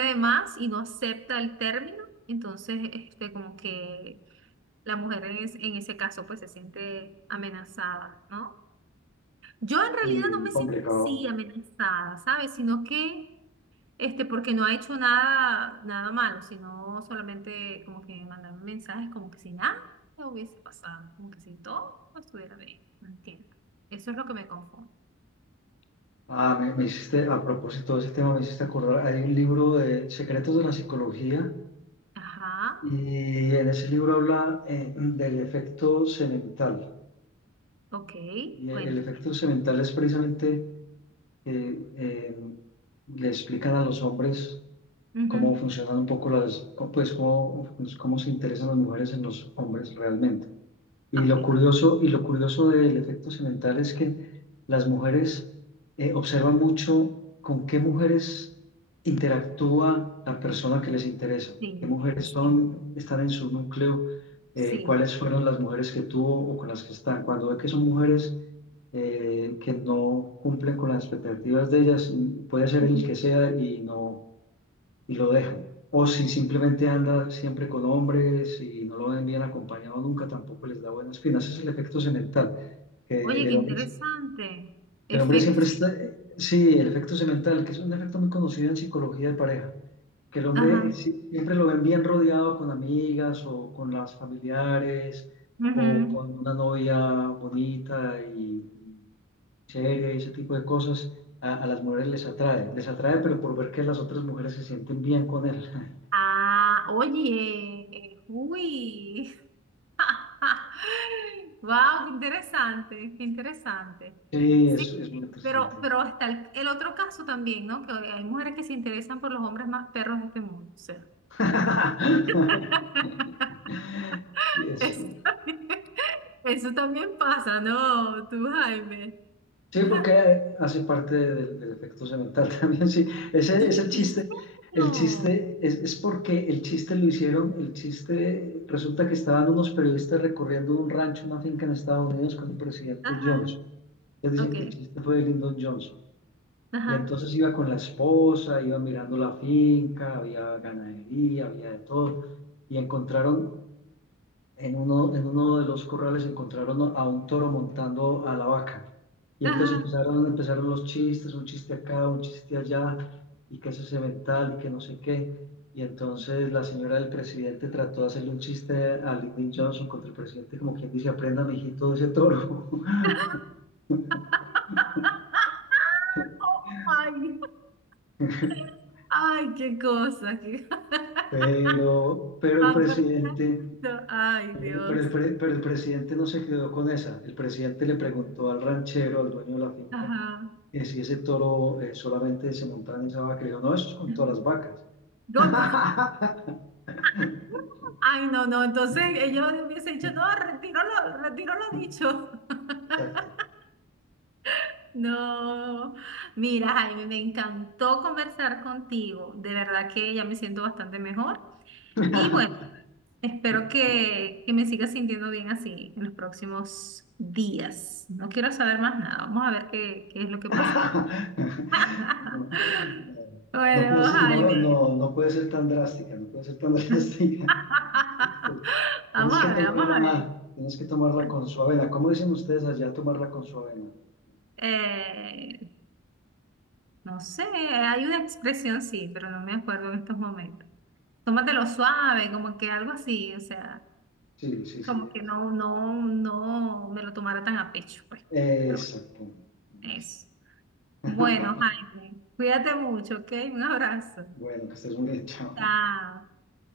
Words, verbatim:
puede más y no acepta el término, entonces este, como que la mujer en, es- en ese caso pues se siente amenazada, ¿no? Yo en realidad no me Y siento así complicado. amenazada, ¿sabes? Sino que, este, porque no ha hecho nada, nada malo, sino solamente como que mandarme mensajes como que si nada hubiese pasado, como que si todo estuviera bien, no entiendo. Eso es lo que me confunde. Ah, me, me hiciste, a propósito de ese tema, me hiciste acordar, hay un libro de Secretos de la Psicología Ajá, y en ese libro habla eh, del efecto semental. ok, Y el cuéntame. efecto semental es precisamente, eh, eh, le explican a los hombres cómo Ujú, funcionan un poco las, cómo- pues cómo, pues, cómo se interesan las mujeres en los hombres realmente. Y lo ok, curioso, y lo curioso del efecto semental es que las mujeres eh, observan mucho con qué mujeres interactúa la persona que les interesa, qué sí, mujeres es cierto. son, están en su núcleo, eh, Sí, cuáles fueron las mujeres que tuvo o con las que están. Cuando ve que son mujeres eh, que no cumplen con las expectativas de ellas, puede ser el que ujú, sea y no y lo dejan. O si simplemente anda siempre con hombres y no lo ven bien acompañado nunca, tampoco les da buenas espinas. Ese es el efecto semental, que oye, qué el hombre, interesante. el hombre Efecto, siempre sí. está, sí, el efecto semental, que es un efecto muy conocido en psicología de pareja, que el hombre eh, Ajá, sí- siempre lo ven bien rodeado con amigas o con las familiares o ujú, con una novia bonita y seria y ese tipo de cosas. A, a las mujeres les atrae, les atrae, pero por ver que las otras mujeres se sienten bien con él. ah, oye, uy. Wow, qué interesante, qué interesante. Sí, es, es muy Sí, pero, interesante. pero está el, el otro caso también, ¿no? Que hay mujeres que se interesan por los hombres más perros de este mundo. O sea. Y eso. Eso también, eso también pasa, ¿no? Tú, Jaime. Sí, porque hace parte del, del efecto cemental también, sí. Ese, Oye, ese ¿en chiste, el serio? chiste es, es porque el chiste lo hicieron, el chiste, resulta que estaban unos periodistas recorriendo un rancho, una finca en Estados Unidos con el presidente Ajá, Johnson. Ellos dicen ok, que el chiste fue de Lyndon Johnson. Y ajá, entonces iba con la esposa, iba mirando la finca, había ganadería, había de todo. Y encontraron, en uno, en uno de los corrales, encontraron a un toro montando a la vaca. Y entonces ajá. empezaron, empezaron los chistes, un chiste acá, un chiste allá, y que eso es cemental, y que no sé qué. Y entonces la señora del presidente trató de hacerle un chiste a Lyndon Johnson contra el presidente, como quien dice, aprenda, mijito, de ese toro. Ay, ay, qué cosa, qué... Pero, pero el Ah, presidente, perfecto. Ay, pero, pero el, Dios. pre- pero el presidente no se quedó con esa. El presidente le preguntó al ranchero, al dueño de la finca, Ajá. que si ese toro eh, solamente se montaba en esa vaca. Le dijo, no, eso es con todas las vacas. Gota. Ay, no, no. Entonces ellos hubiesen dicho, no, retiro lo, retiro lo dicho. Exacto. No, mira, Jaime, me encantó conversar contigo. De verdad que ya me siento bastante mejor. Y bueno, espero que, que me siga sintiendo bien así en los próximos días. No quiero saber más nada. Vamos a ver qué, qué es lo que pasa. No, no, puede Bueno, ser, no, Jaime, no, no puede ser tan drástica, no puede ser tan drástica. vamos Tienes que a ver, vamos a ver. tomarla, tienes que tomarla con su avena. ¿Cómo dicen ustedes allá tomarla con su avena? Eh, no sé, hay una expresión, sí, pero no me acuerdo en estos momentos. Tómatelo suave, como que algo así, o sea, Sí, sí, como sí. que no, no, no me lo tomara tan a pecho, pues. Pero bueno, Exacto. eso. Bueno, Jaime, cuídate mucho, ¿ok? Un abrazo. Bueno, que estés muy bien, chao. Chao.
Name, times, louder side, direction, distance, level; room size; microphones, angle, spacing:
voice 1, 0.0-4.2 4.9-8.5 9.4-10.5 11.1-13.2 14.0-19.9 20.2-20.5 20.8-21.9 22.3-22.8 23.0-23.4 23.9-24.9 32.2-32.9 37.9-39.1 45.1-45.6 51.2-51.5 61.6-61.9 62.4-62.6 64.7-64.9 72.9-73.1 83.2-84.7 85.1-85.5 90.5-91.0 95.6-96.2 106.1-109.4 110.0-114.1 115.4-121.1 122.2-123.6 124.3-129.1 129.8-130.1 133.6-134.4 134.7-135.3 143.0-143.6 144.4-144.7 146.7-147.1 159.4-159.8 173.0-173.4 174.1-177.5 178.5-178.7 179.1-181.8 182.6-183.4 183.8-185.0 189.9-190.6 194.1-194.4 195.3-195.8 197.0-197.1 197.5-203.3 204.4-211.4 211.7-212.5 213.2-217.8 218.1-220.9 221.7-223.1 223.5-224.7 226.9-227.1 227.5-230.3 231.2-231.3 234.6-235.7 237.0-240.6 241.3-243.8 244.9-248.2 248.7-248.8 249.8-250.2 251.1-254.3 255.6-256.2, right 5 dB, 65° right, 1.3 m, -28 dB
voice 2, 10.0-11.2 26.3-31.5 32.8-36.8 38.6-40.7 41.5-42.6 43.1-44.5 45.3-50.4 51.1-54.2 54.7-55.4 56.0-57.1 57.4-58.5 59.0-61.5 61.8-64.1 64.5-68.3 68.9-74.2 75.1-75.6 75.9-82.6 83.1-83.8 85.1-89.7 90.3-95.2 95.8-99.0 99.7-101.1 101.4-105.9 114.3-115.6 121.3-122.7 123.0-123.1 123.7-124.2 124.6-125.1 129.7-134.1 134.7-143.5 144.2-145.9 146.9-152.2 152.7-153.5 154.6-158.8 159.4-163.1 163.5-165.3 165.7-173.2 173.9-174.2 174.7-175.0 176.8-176.9 178.2-178.6 181.3-183.7 184.5-189.9 190.7-194.7 195.4-197.3 197.9-198.0 198.9-199.1 200.0-200.2 201.7-201.9 203.0-203.1 212.0-212.4 213.5-213.6 220.5-222.0 222.3-222.5 222.8-223.2 223.7-227.5 228.5-228.6 229.2-230.3 230.6-233.9 244.4-245.1 248.3-249.3 251.0-251.5 254.4-255.7, left 2 dB, 65° left, 1.6 m, -26 dB
26.0 x 22.0 x 8.2 m
head